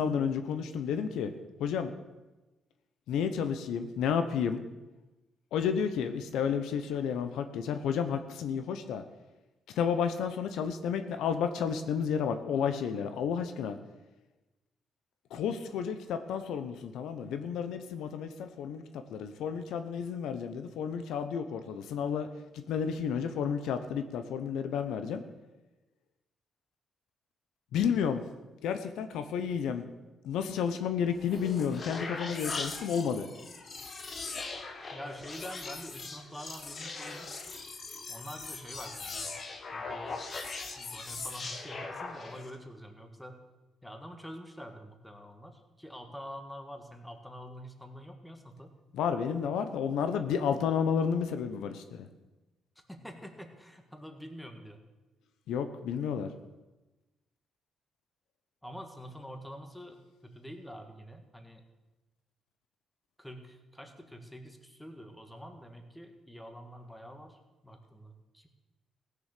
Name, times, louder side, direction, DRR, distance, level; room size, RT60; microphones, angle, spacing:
voice 1, 0.0-1.3 1.6-1.9 3.1-4.6 5.5-9.0 9.7-13.8 15.3-22.3 22.5-25.2 27.7-28.3 28.6-29.8 30.2-33.3 48.9-52.1 55.5-56.3, left 7 dB, 85° left, 9 dB, 0.9 m, -31 dB
sound 1, 31.1-42.6, left 3 dB, 40° left, 1.5 m, -40 dB
voice 2, 34.9-37.3 38.1-39.3 39.7-40.2 40.7-43.4 43.8-48.7 52.9-54.8 58.6-61.6 63.2-68.5, equal, 5° left, 5 dB, 1.7 m, -46 dB
16.0 x 7.0 x 6.7 m, 1.1 s
cardioid pair, 90°, 0 cm